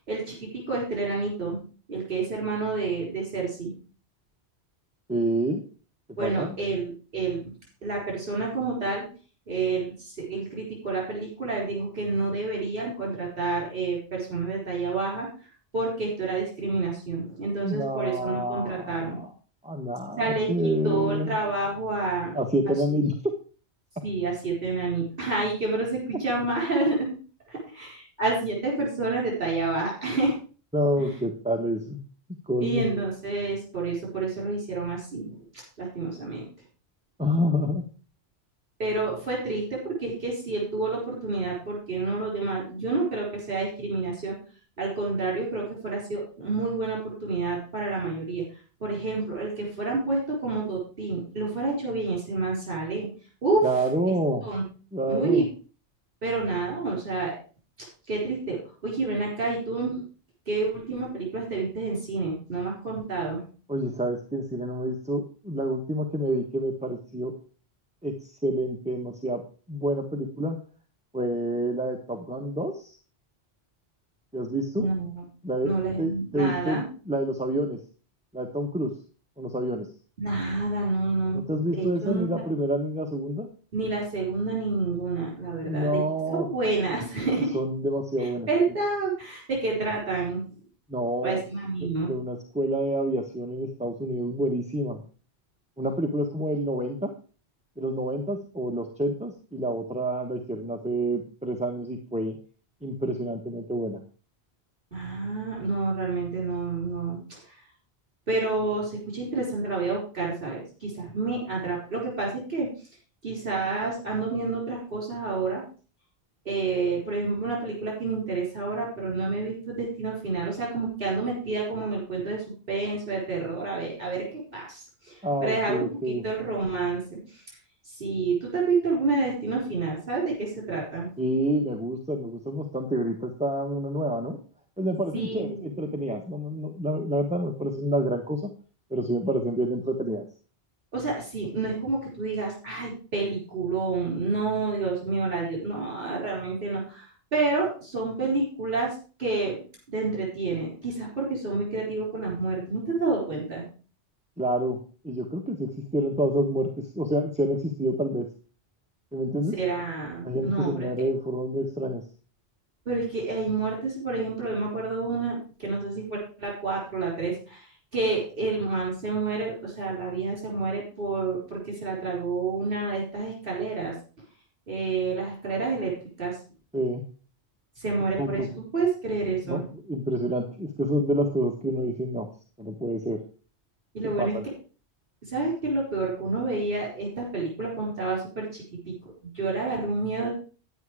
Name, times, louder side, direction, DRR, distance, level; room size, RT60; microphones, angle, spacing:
voice 1, 0.0-1.6 1.9-3.7 6.2-7.5 7.8-9.1 9.5-15.3 15.7-19.2 20.2-20.5 20.8-22.3 22.7-22.8 24.0-27.1 27.5-30.3 31.0-31.1 32.6-35.4 35.8-36.4 38.8-44.3 44.8-48.4 48.8-53.1 53.4-53.7 54.0-54.1 54.4-54.6 55.1-55.4 56.2-57.3 58.1-58.6 58.8-60.0 60.5-63.4 74.8-75.3 75.6-76.8 80.2-82.4 83.7-86.0 86.3-87.6 88.2-90.4 91.2-92.1 104.9-107.6 108.3-112.7 113.2-115.6 116.4-127.4 127.8-131.1 135.1-136.0 140.9-149.6 149.9-153.7 159.6-160.9 162.9-173.9 174.7-175.9 176.2-176.4 177.8-179.6 183.9-184.3 185.3-188.9 189.3-190.3, right 3 dB, 50° right, -3 dB, 4.7 m, -29 dB
voice 2, 5.1-5.6 6.2-6.5 17.6-19.3 19.6-21.3 22.3-23.3 30.7-32.0 32.5-32.9 37.2-37.8 53.6-54.4 54.9-55.5 63.7-67.3 68.0-69.4 69.7-70.6 71.1-73.0 74.3-74.9 75.4-77.8 78.3-78.9 79.4-79.9 81.3-83.5 85.6-86.5 87.5-88.5 90.9-91.4 91.8-95.0 95.8-97.1 97.8-102.4 102.8-104.0 125.2-126.3 131.2-134.4 134.8-138.5 138.9-140.2 154.4-154.8 155.0-158.3 159.1-159.5 160.2-162.0 176.7-177.0 178.2-178.5 179.4-182.3 182.6-183.2 184.2-184.4, right 1 dB, 5° right, 2 dB, 1.2 m, -28 dB
10.0 x 9.2 x 4.8 m, 0.37 s
omnidirectional pair, 1.1 m